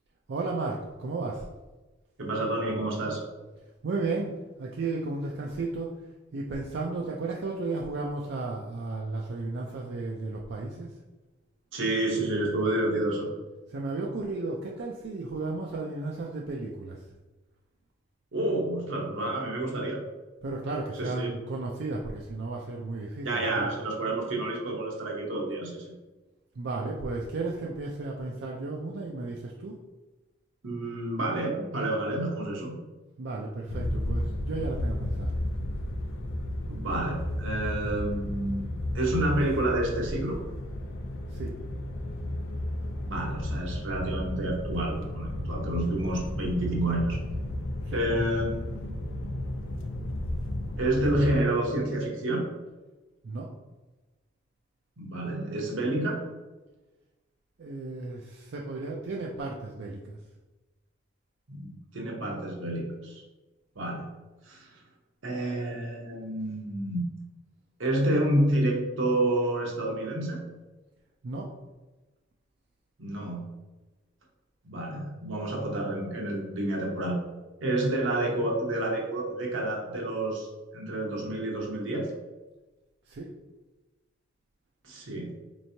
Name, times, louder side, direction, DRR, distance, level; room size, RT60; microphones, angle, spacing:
voice 1, 0.3-1.5 3.8-11.0 13.7-17.0 20.4-23.7 26.6-29.8 33.2-35.4 41.3-41.5 47.8-48.0 53.2-53.5 57.6-60.2 71.2-71.5 83.1-83.3, right 3 dB, 60° right, -1 dB, 0.4 m, -34 dB
voice 2, 2.2-3.2 11.7-13.3 18.3-20.0 21.0-21.3 23.2-25.9 30.6-32.8 36.7-40.4 43.0-47.2 47.9-49.0 50.8-52.5 55.0-56.2 61.5-63.2 63.8-64.1 64.5-64.7 65.2-67.0 67.8-70.4 73.0-73.5 74.6-77.2 77.6-80.5 80.7-82.1 84.8-85.3, right 1 dB, 80° right, -1 dB, 0.9 m, -29 dB
sound 1, 33.7-51.4, left 1 dB, 85° left, 0.5 m, -33 dB
4.2 x 3.0 x 2.7 m, 1.2 s
head